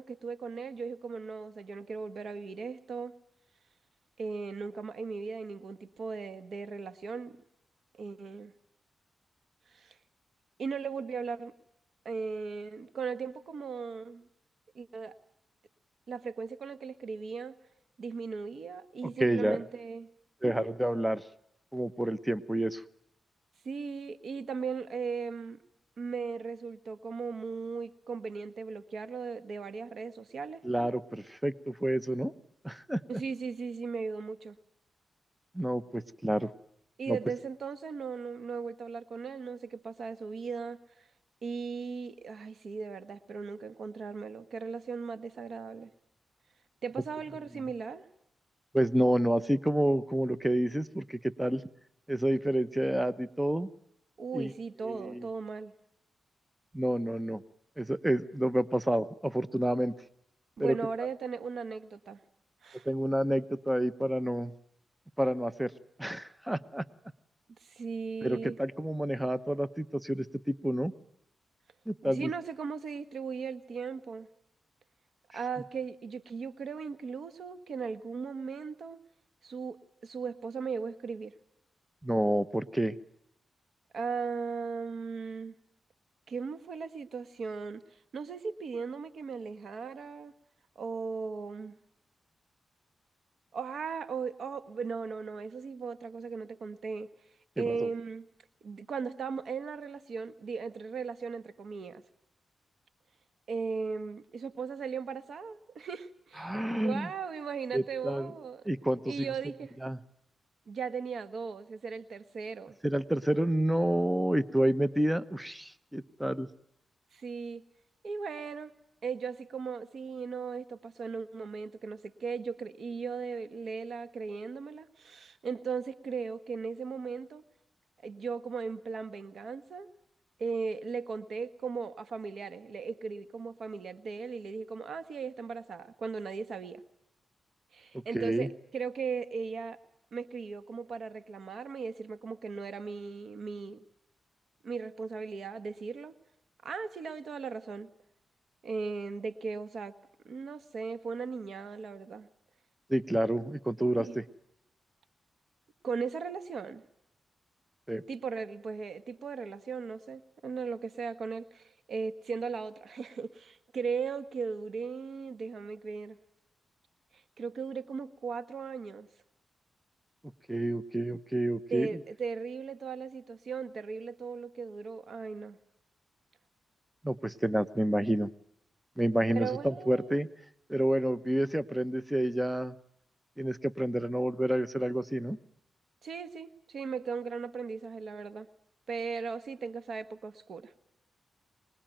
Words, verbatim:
que estuve con él, yo dije como no, o sea, yo no quiero volver a vivir esto, eh, nunca más en mi vida, en ningún tipo de, de relación. Eh, y no le volví a hablar. Eh, con el tiempo como la, la frecuencia con la que le escribía disminuía y Ok, ya simplemente... dejaron de hablar como por el tiempo y eso. Sí, y también em, me resultó como muy conveniente bloquearlo de, de varias redes sociales. Claro, perfecto fue eso, ¿no? Sí, sí, sí, sí, me ayudó mucho. No, pues claro. Y No, desde ese pues entonces no, no, no he vuelto a hablar con él, no sé qué pasa de su vida. Y, ay, sí, de verdad, espero nunca encontrármelo. Qué relación más desagradable. ¿Te ha pasado algo similar? Pues no, no así como, como lo que dices, porque qué tal esa diferencia de edad y todo. Uy, Y, sí, todo, y todo mal. no, no, no, eso es, no me ha pasado, afortunadamente. Pero Bueno, qué ahora tal, ya tenés una anécdota. yo tengo una anécdota ahí para no, para no hacer. Pero qué Sí, tal cómo manejaba toda la situación este tipo, ¿no? ¿Qué sí, tal? no sé cómo se distribuye el tiempo. Ah, que yo, que yo creo incluso que en algún momento su, su esposa me llegó a escribir. No, ¿por qué? Am, ¿Cómo fue la situación? No sé si pidiéndome que me alejara o... Ah, o, oh, no, no, no, eso sí fue otra cosa que no te conté. ¿Qué pasó? Em, d- cuando estábamos en la relación, di- entre relación entre comillas, em, y su esposa salió embarazada. ¡Wow! ¿Qué Imagínate tal? vos. ¿Y cuántos Y yo hijos tenía dije, ya? ya tenía dos, ese era el tercero. ¿Será el tercero? No, y tú ahí metida. Uy, ¿qué tal? Sí, y bueno, eh, yo así como, sí, no, esto pasó en un momento que no sé qué, yo cre y yo de Lela creyéndomela. Entonces creo que en ese momento, eh, yo como en plan venganza, eh, le conté como a familiares, le escribí como a familiar de él y le dije como, ah, sí, ella está embarazada, cuando nadie sabía. Ok, Entonces creo que ella me escribió como para reclamarme y decirme como que no era mi, mi, mi responsabilidad decirlo. Ah, sí, le doy toda la razón. Eh, de que, o sea, no sé, fue una niñada, la verdad. sí, claro. ¿Y cuánto Y duraste? con esa relación, Sí. tipo, re- pues, eh, tipo de relación, no sé, no, lo que sea con él, eh, siendo la otra. Creo que duré, déjame ver, creo que duré como cuatro años. Ok, ok, ok, ok. Te- terrible toda la situación, terrible todo lo que duró. Ay, no. No, pues tenaz, me imagino. Me imagino Pero eso tan bueno, fuerte. Pero bueno, vives y aprendes y ahí ya tienes que aprender a no volver a hacer algo así, ¿no? sí, sí, sí, me quedó un gran aprendizaje, la verdad. Pero sí, tengo esa época oscura.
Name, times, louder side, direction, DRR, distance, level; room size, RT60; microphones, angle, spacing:
voice 1, 0.0-3.1 4.2-7.4 7.9-8.5 9.7-10.0 10.6-11.5 12.0-14.3 14.7-15.2 16.1-17.5 18.0-20.1 20.4-20.7 23.6-25.6 26.0-30.6 33.1-34.6 37.0-41.1 41.4-45.9 46.8-48.1 54.2-55.7 60.6-62.2 62.6-62.9 67.6-68.6 72.0-74.3 75.3-79.0 79.4-81.3 83.9-85.5 86.3-87.8 88.1-90.3 90.7-91.8 93.5-97.1 97.6-98.3 98.6-102.0 103.5-108.6 109.0-109.8 110.7-112.8 117.1-117.6 118.0-118.7 119.0-127.4 128.0-129.9 130.4-136.8 137.7-139.8 140.1-143.8 144.6-146.1 146.6-147.9 148.6-149.9 150.2-152.3 154.0-154.2 155.8-156.8 158.1-166.2 167.1-169.1 171.7-175.6 179.3-180.3 186.0-188.5 188.9-190.7, right 5 dB, 70° right, 13 dB, 1.3 m, -37 dB
voice 2, 19.2-19.6 20.4-21.2 21.7-22.8 30.6-32.3 32.6-33.0 35.5-36.5 37.1-37.2 48.7-51.6 52.1-53.7 54.3-54.5 54.8-55.3 56.7-57.4 57.8-59.9 60.6-60.7 62.8-64.5 65.2-65.7 66.0-66.8 68.2-70.9 71.9-72.3 82.0-83.0 97.6-97.9 106.4-107.1 107.7-108.3 108.7-109.3 109.8-110.0 112.8-116.5 138.1-138.5 152.9-154.2 157.9-158.0 170.5-171.9 177.0-178.3 179.0-180.3 180.7-182.8 183.4-185.4, right 1 dB, 10° right, 15 dB, 1.1 m, -29 dB
25.5 x 20.5 x 9.1 m, 0.76 s
cardioid pair, 70°, 0 cm